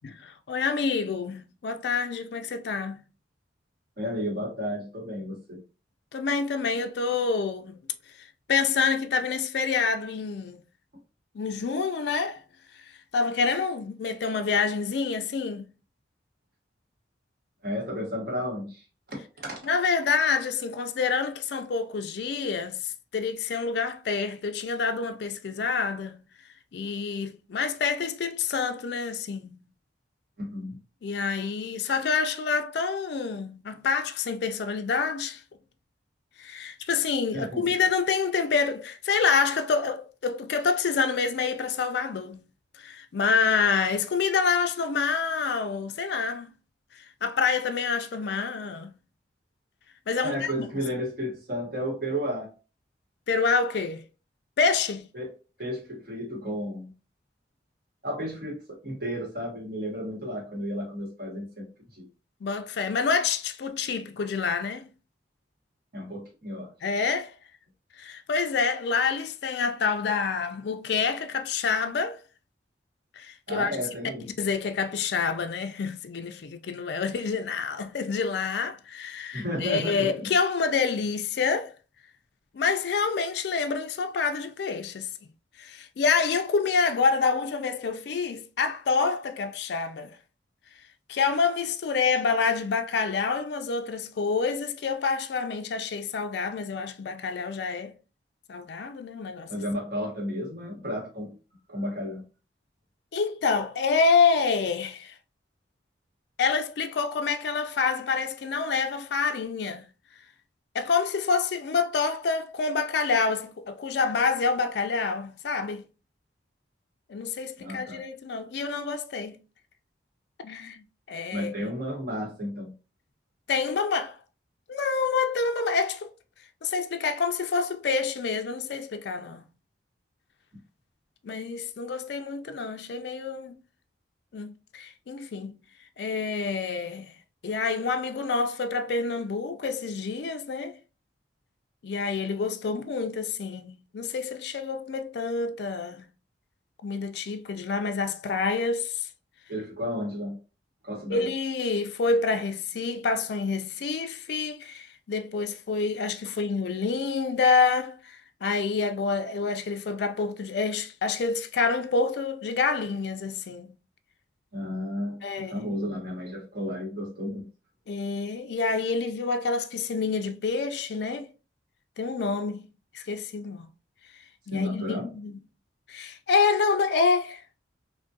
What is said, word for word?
Oi, amigo. Boa tarde, como é que você tá? Oi, amiga, boa tarde, tô bem, e você? Tô bem também. Eu tô pensando que tá vindo esse feriado em, em junho, né? Tava querendo meter uma viagenzinha assim. É, você tá pensando pra onde? Na verdade, assim, considerando que são poucos dias, teria que ser um lugar perto. Eu tinha dado uma pesquisada e mais perto é Espírito Santo, né? Assim. Uhum. E aí, só que eu acho lá tão apático, sem personalidade. Tipo assim, a comida não tem um tempero. Sei lá, acho que eu tô. eu- eu- o que eu tô precisando mesmo é ir pra Salvador. Mas comida lá eu acho normal, sei lá. A praia também eu acho normal. Mas é um É, a lugar coisa que bom, me lembra assim. Espírito Santo é o peruá. Peruá é o quê? Peixe? Pe- peixe frito com... Ah, peixe frito inteiro, sabe? Ele me lembra muito lá. Quando eu ia lá com meus pais, a gente sempre pedia. Bota fé. Mas não é ti- tipo típico de lá, né? É um pouquinho, eu acho. É? Pois é, lá eles têm a tal da muqueca capixaba, que eu Ah, acho que é, se tem tem que isso. dizer que é capixaba, né? Significa que não é original de lá. É, que é uma delícia, mas realmente lembra um ensopado de peixe, assim. E aí eu comi agora, da última vez que eu fiz, a torta capixaba, que é uma mistureba lá de bacalhau e umas outras coisas que eu particularmente achei salgado, mas eu acho que o bacalhau já é salgado, né? Um negócio Mas é assim. uma torta mesmo, é um prato com, com bacalhau. Então, é. Ela explicou como é que ela faz e parece que não leva farinha. É como se fosse uma torta com bacalhau, assim, cu- cuja base é o bacalhau, sabe? Eu não sei Ah, explicar tá. direito, não. E eu não gostei. Mas tem É, uma massa, então. tem uma. ma- Não é tão uma. É tipo. Não sei explicar. É como se fosse o peixe mesmo. Eu não sei explicar, não. Mas não gostei muito, não. Achei meio. hum. Enfim. É, e aí, um amigo nosso foi para Pernambuco esses dias, né? E aí, ele gostou muito, assim. Não sei se ele chegou a comer tanta comida típica de lá, mas as praias. Ele ficou aonde lá? Qual cidade? Ele foi para Recife, passou em Recife, depois foi, acho que foi em Olinda, aí agora eu acho que ele foi para Porto de, é, acho que eles ficaram em Porto de Galinhas, assim. Ah, é É, famoso lá. Minha mãe já ficou lá e gostou muito. é, e aí ele viu aquelas piscininhas de peixe, né? Tem um nome, esqueci o nome. E Sim, aí natural? ele, é, não, não, é.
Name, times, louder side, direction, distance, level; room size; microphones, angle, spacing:
voice 1, 0.0-3.0 6.1-7.8 8.2-10.6 11.3-12.4 12.8-15.7 19.6-26.2 26.7-29.6 31.0-35.4 36.4-42.4 42.7-46.5 46.9-48.9 50.1-50.5 53.3-54.0 54.6-55.1 62.4-64.9 66.8-67.3 68.0-72.2 73.2-73.7 74.4-81.7 82.5-85.1 85.6-90.2 91.1-97.9 98.5-99.5 103.1-105.1 106.4-109.9 110.7-115.8 117.1-119.4 120.4-121.7 123.5-124.2 124.7-126.1 126.6-129.4 131.2-133.5 134.3-135.5 136.0-137.1 137.4-140.8 141.8-146.1 146.8-149.1 151.1-163.7 165.2-165.7 167.9-171.3 172.0-172.7 172.9-173.7 174.5-175.4 175.9-177.4, left 5 dB, 60° left, 0.4 m, -27 dB
voice 2, 4.0-5.6 17.6-19.6 30.4-30.8 37.3-37.7 50.2-52.5 55.1-55.3 55.6-56.9 58.0-62.1 65.9-66.7 73.5-74.3 79.3-80.3 99.5-101.4 101.7-102.2 117.6-118.0 121.3-122.7 149.5-150.4 150.8-151.2 164.5-167.5 174.5-175.1, equal, 50° right, 0.9 m, -33 dB
3.4 x 2.1 x 2.6 m
head